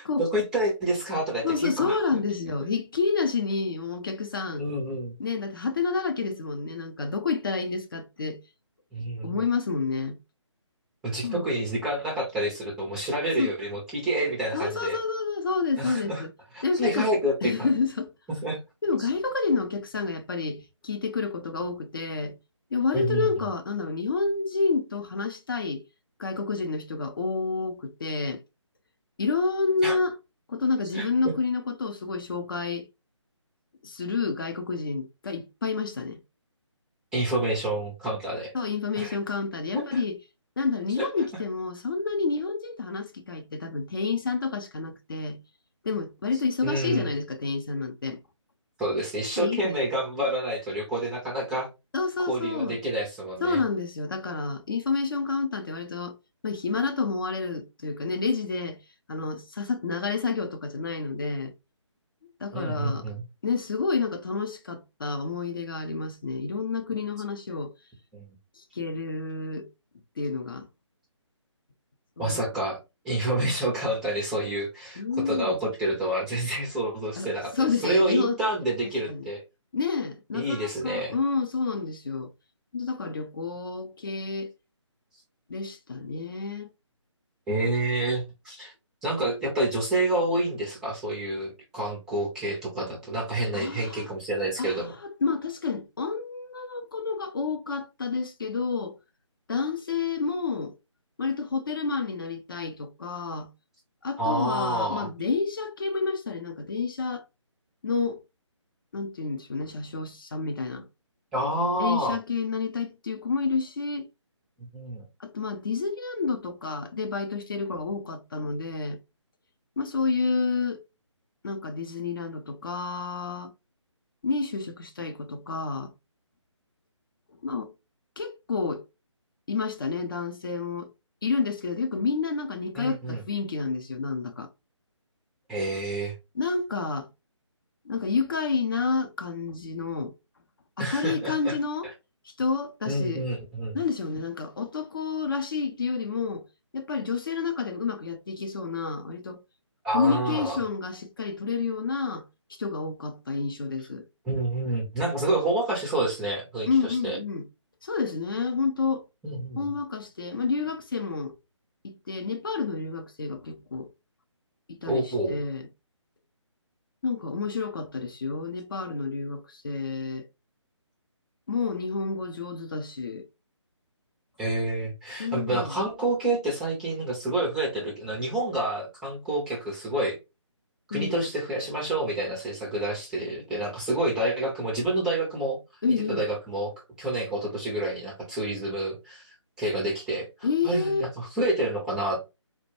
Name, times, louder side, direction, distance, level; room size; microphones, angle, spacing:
voice 1, 0.2-2.0 4.6-5.2 8.9-9.4 11.0-15.0 15.8-16.2 16.5-17.7 18.3-18.6 22.9-23.3 29.8-30.0 30.9-31.1 37.1-38.5 39.0-39.2 39.7-40.0 41.0-41.1 46.6-47.1 48.8-51.7 52.3-53.6 62.5-63.2 68.1-68.3 72.2-72.8 73.0-79.4 80.3-81.2 87.5-88.7 89.0-94.9 104.2-105.1 111.3-112.2 114.7-115.0 132.8-133.2 135.5-136.1 140.8-141.6 142.9-143.8 149.8-150.6 154.3-157.2 159.2-159.7 164.9-165.4 174.4-180.2 180.9-185.6 186.1-186.7 187.0-190.3 190.6-192.2, right 1 dB, 5° right, 0.5 m, -28 dB
voice 2, 1.4-4.6 5.2-8.4 9.2-10.2 11.2-11.5 12.9-13.0 13.4-13.5 14.5-16.3 16.6-17.1 17.4-18.1 18.8-22.3 22.7-25.8 26.2-28.4 29.2-30.2 30.5-32.9 33.8-36.2 38.5-40.2 40.6-45.4 45.8-48.2 49.4-49.6 51.9-52.8 53.4-56.2 56.4-58.8 59.1-61.5 62.4-63.1 63.4-67.7 68.6-69.7 70.2-70.7 72.2-72.4 75.0-75.6 77.2-78.4 79.1-79.2 79.7-82.3 82.7-84.5 85.5-86.7 93.5-94.1 94.6-99.0 99.5-100.7 101.2-103.5 104.0-107.2 107.8-108.2 108.9-110.9 111.8-114.1 115.2-119.0 119.8-120.8 121.4-123.5 124.2-125.9 127.4-127.7 128.2-128.8 129.5-130.9 131.2-134.5 136.4-137.1 137.9-140.1 140.8-141.9 142.4-143.2 143.7-146.5 146.7-149.4 149.9-152.2 152.5-154.1 156.6-157.4 157.8-159.0 159.6-161.3 161.8-163.9 164.7-165.7 167.0-170.3 171.5-173.3 175.2-175.7 180.9-181.3 185.8-186.3 190.4-191.0, left 4 dB, 45° left, 0.6 m, -29 dB
4.3 x 2.1 x 2.8 m
figure-of-eight pair, 150°, 16 cm